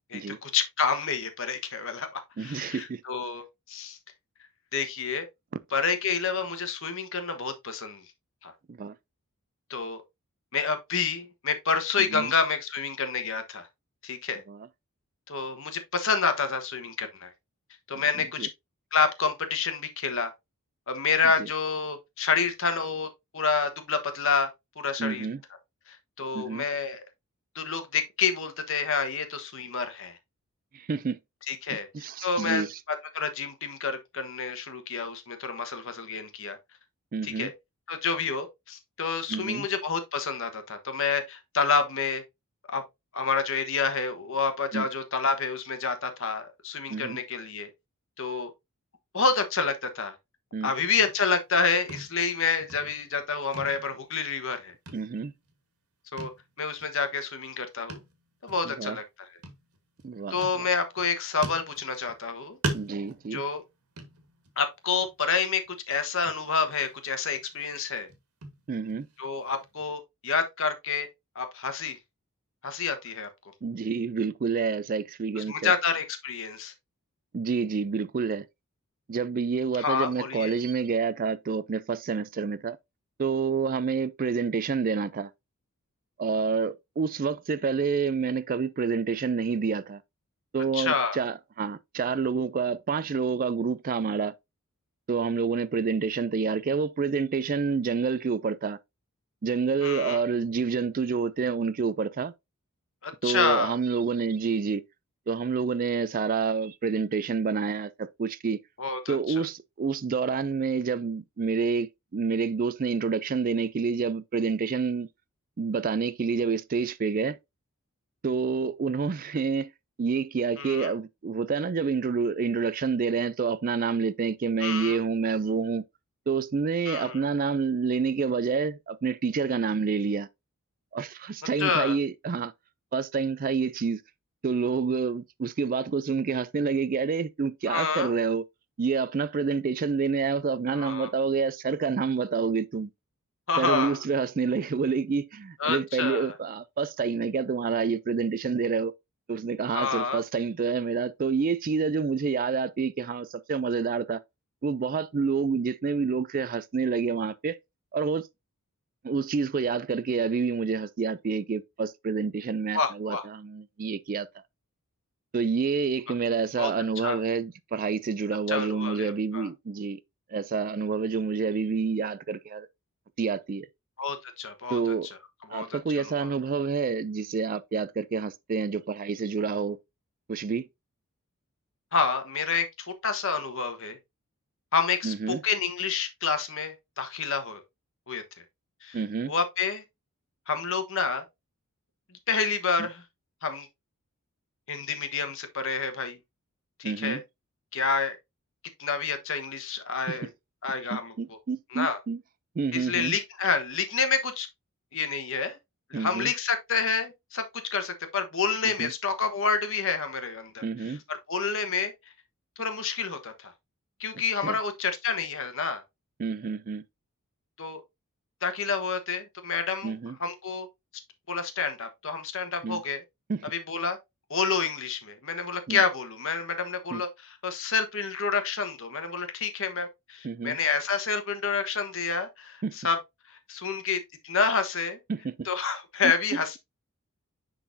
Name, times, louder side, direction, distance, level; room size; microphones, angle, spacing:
voice 1, 0.1-4.0 4.7-5.2 5.7-8.0 8.4-8.5 9.7-10.0 10.5-13.7 14.0-14.4 15.3-17.3 17.9-18.5 18.9-20.3 20.9-23.1 23.3-24.5 24.8-25.3 25.9-27.0 27.5-30.2 31.5-36.6 37.2-37.5 37.9-42.2 42.7-42.8 43.1-47.7 48.2-48.5 49.1-50.1 50.6-54.7 56.1-56.3 56.6-58.0 58.4-59.3 60.3-62.6 63.3-63.6 64.6-68.1 69.2-71.1 71.3-72.0 72.6-73.3 75.4-76.7 79.8-80.5 90.7-91.2 99.8-100.2 103.0-103.7 108.8-109.5 120.6-120.9 124.6-125.0 126.8-127.2 131.6-132.0 137.7-138.1 140.7-141.1 143.5-144.0 145.6-146.3 149.7-150.2 162.7-163.3 166.6-166.7 167.0-167.2 168.5-169.5 174.0-174.9 175.5-176.3 181.9-184.0 184.7-187.6 188.1-188.2 188.8-189.0 189.3-189.8 190.5-191.2 192.3-193.0 193.4-193.7 194.7-196.2 196.8-197.2 197.7-198.1 198.8-200.3 200.6-201.4 201.7-202.0 202.7-204.5 204.9-205.6 205.9-207.4 207.7-211.9 212.6-213.5 214.0-215.8 217.6-217.8 218.4-220.7 221.3-223.0 223.5-224.0 224.3-233.0 233.5-235.0 235.4-236.6, left 5 dB, 60° left, 1.2 m, -28 dB
voice 2, 2.4-3.0 8.7-8.9 12.1-12.3 14.5-14.7 18.4-18.5 25.0-25.4 26.3-26.6 30.7-31.2 31.9-32.8 37.1-37.5 39.3-39.7 44.7-44.9 46.9-47.2 50.5-50.7 54.9-55.3 58.7-59.0 60.0-60.4 62.7-63.4 68.7-69.1 73.6-75.7 77.3-78.5 79.1-82.8 83.2-85.3 86.2-90.0 90.5-94.3 95.1-98.8 99.4-102.3 103.2-104.8 105.3-108.6 109.1-115.1 115.6-117.4 118.2-119.7 120.0-125.8 126.3-130.3 130.9-132.5 132.9-134.0 134.4-138.4 138.8-142.9 143.6-148.9 149.3-154.2 154.6-157.6 157.9-158.3 159.0-164.3 165.3-170.0 170.3-172.7 173.2-173.7 174.7-175.1 175.5-179.8 180.3-180.7 185.0-185.4 188.9-189.3 192.8-192.9 196.8-197.2 200.1-200.2 200.9-202.2 202.6-203.2 205.9-206.3 208.8-208.9 210.6-211.0 214.4-214.5 216.2-216.8 219.8-220.1 222.6-222.8 223.3-223.5 225.7-225.8 226.9-227.0 230.2-230.6 232.6-232.7 235.1-235.5 236.0-236.1, right 5 dB, 40° right, 0.4 m, -28 dB
sound 1, 50.8-51.6 51.9-52.3 52.6-53.2 53.5-54.6 54.9-55.5 56.2-56.4 56.8-56.9 57.9-58.2 58.5-58.6 59.4-60.0 60.4-61.1 61.4-62.3 62.6-64.6 65.0-65.3 65.6-65.7 66.2-67.0 67.3-69.8, right 2 dB, 85° right, 1.5 m, -39 dB
10.0 x 3.9 x 2.6 m
head